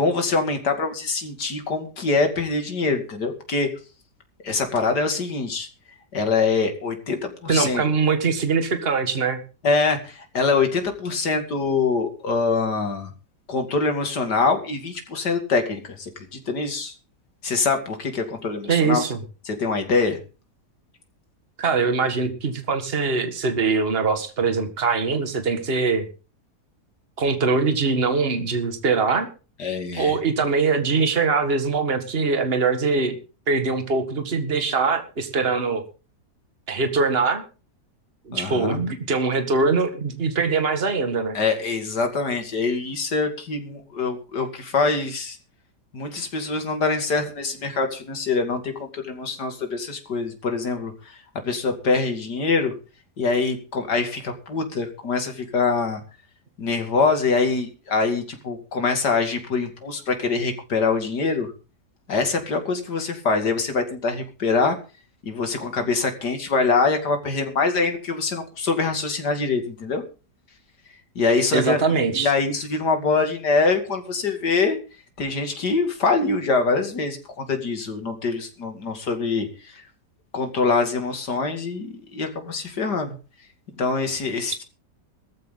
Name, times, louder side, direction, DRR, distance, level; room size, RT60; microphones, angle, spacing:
voice 1, 0.0-3.7 4.4-5.7 6.1-7.8 9.6-13.1 13.5-16.9 17.4-19.0 19.4-20.2 29.6-30.1 38.3-38.8 41.3-45.4 45.9-52.7 53.2-56.0 56.6-61.5 62.1-64.8 65.2-70.0 71.1-71.8 72.1-74.8 75.2-79.9 80.3-83.2 83.7-84.6, left 4 dB, 75° left, 5 dB, 3.0 m, -24 dB
voice 2, 7.5-9.4 18.7-19.2 21.6-26.1 27.2-29.3 30.0-33.1 33.5-35.8 36.7-37.4 38.3-41.4 71.5-72.3, right 4 dB, 35° right, 8 dB, 2.0 m, -22 dB
16.0 x 14.0 x 3.9 m, 0.34 s
omnidirectional pair, 1.8 m